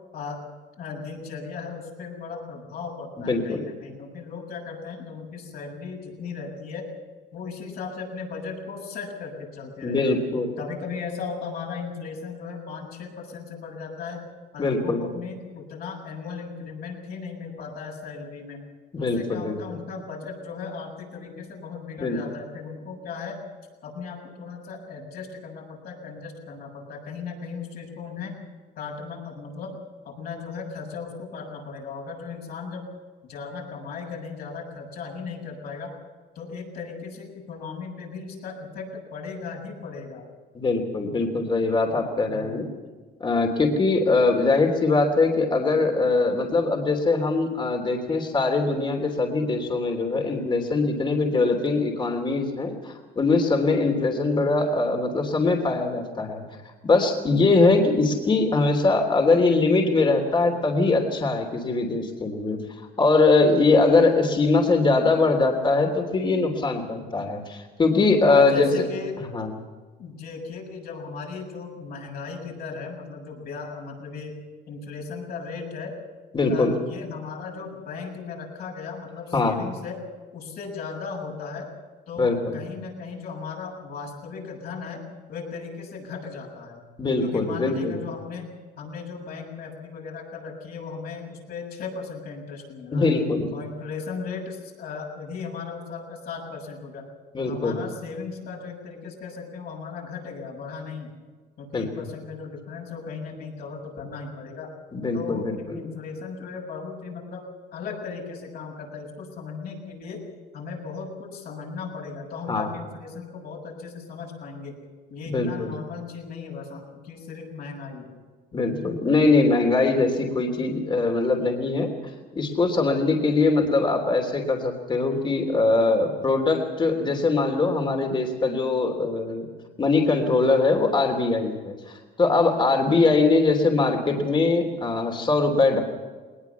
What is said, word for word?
अ अ, दिनचर्या है उस पे बड़ा प्रभाव पड़ता है कहीं बिल्कुल। न कहीं क्योंकि लोग क्या करते हैं कि उनकी सैलरी जितनी रहती है, वो इसी हिसाब से अपने बजट को सेट करके चलते रहते हैं। बिल्कुल। कभी-कभी ऐसा होता है हमारा इन्फ्लेशन जो है पाँच छह परसेंट से बढ़ जाता है और लोगों बिल्कुल। को अपनी उतना एनुअल इंक्रीमेंट ही नहीं मिल पाता है सैलरी में। तो उससे क्या बिल्कुल, होता है बिल्कुल। उनका बजट जो है आर्थिक तरीके से बहुत बिगड़ जाता बिल्कुल। है। फिर उनको क्या है अपने आप को थोड़ा-सा एडजस्ट करना पड़ता है, कंजेस्ट करना पड़ता है। कहीं न कहीं उस चीज़ को उन्हें काटना अ, मतलब अपना जो है खर्चा उसको काटना पड़ेगा। अगर जो इंसान जब ज़्यादा कमाएगा नहीं, ज़्यादा खर्चा ही नहीं कर पाएगा, तो एक तरीके से इकोनॉमी पे भी इसका इफ़ेक्ट पड़ेगा ही पड़ेगा। बिल्कुल, बिल्कुल सही बात आप कह रहे हैं। अ, क्योंकि अ, जाहिर-सी बात है कि अगर अ, मतलब अब जैसे हम अ, देखें सारे दुनिया के सभी देशों में जो है इन्फ्लेशन जितने भी डेवलपिंग इकोनॉमीज़ हैं, उनमें सब में इन्फ्लेशन बड़ा अ, मतलब सब में पाया जाता है। बस ये है कि इसकी हमेशा अगर ये लिमिट में रहता है तभी अच्छा है किसी भी देश के लिए और अ, ये अगर सीमा से ज़्यादा बढ़ जाता है तो फिर ये नुकसान करता है। क्योंकि हाँ, अ, जैसे जैसे कि हाँ। देखिए कि जब हमारी जो महंगाई की दर है मतलब जो ब्या मतलब ये इन्फ्लेशन का रेट है अ, बिल्कुल। ये हमारा जो बैंक में रखा गया मतलब हाँ, हाँ। सेविंग्स है उससे ज़्यादा होता है तो बिल्कुल। कहीं ना कहीं जो हमारा वास्तविक धन है वो एक तरीके से घट जाता है। क्योंकि बिल्कुल, मान लीजिए कि बिल्कुल। जो हमने हमने जो बैंक में एफ डी वगैरह कर रखी है वो हमें उस पर छः परसेंट का इंटरेस्ट मिल रहा है बिल्कुल, और इन्फ्लेशन रेट ही हमारा उस साल का सात परसेंट हो गया। तो बिल्कुल, हमारा सेविंग्स का जो एक तरीके से कह सकते हैं वो हमारा घट गया बढ़ा नहीं क्योंकि एक बिल्कुल, परसेंट का जो डिफरेंस है वो कहीं ना कहीं कवर तो करना ही पड़ेगा। बिल्कुल, तो बिल्कुल, इन्फ्लेशन जो है बहुत ही मतलब अलग तरीके से काम करता है इसको समझने के लिए हमें बहुत कुछ समझना पड़ेगा तो हम हाँ, जाके इन्फ्लेशन को बहुत अच्छे से समझ पाएंगे। ये इतना बिल्कुल, नॉर्मल चीज नहीं है बस हाँ, कि सिर्फ महंगाई। बिल्कुल। नहीं, नहीं, महँगाई जैसी कोई चीज़ अ, मतलब नहीं है। इसको समझने के लिए मतलब आप ऐसे कर सकते हो कि अ, प्रोडक्ट जैसे मान लो हमारे देश का जो अ, मनी कंट्रोलर है वो आर बी आई है। तो अब आर बी आई ने जैसे मार्केट में अ, सौ रुपए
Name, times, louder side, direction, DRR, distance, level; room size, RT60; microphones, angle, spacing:
voice 1, 0.1-0.5 0.8-6.9 7.3-10.2 10.6-14.3 14.5-18.6 19.0-23.3 23.8-28.3 28.8-29.8 30.0-32.8 33.2-35.9 36.4-40.2 42.3-42.6 68.2-69.2 70.0-75.9 76.5-80.0 80.3-81.7 82.1-85.0 85.3-86.8 87.2-88.5 88.8-93.1 93.5-97.1 97.4-101.1 101.6-104.7 105.1-107.4 107.7-110.2 110.5-114.8 115.1-118.1 118.5-118.9 132.8-133.0, left 5 dB, 65° left, 0 dB, 7.0 m, -37 dB
voice 2, 3.2-3.6 9.8-10.5 14.6-15.1 18.9-19.6 22.0-22.2 40.5-42.7 43.2-56.4 56.8-68.7 69.3-69.5 76.3-76.7 79.3-79.6 82.2-82.6 87.0-88.0 92.9-93.5 97.3-97.8 101.7-102.1 104.9-105.8 112.5-112.7 115.3-115.7 118.5-121.9 122.3-129.5 129.8-135.8, left 3 dB, 30° left, 3 dB, 3.2 m, -22 dB
20.5 x 20.0 x 7.0 m, 1.4 s
cardioid pair, 110°, 17 cm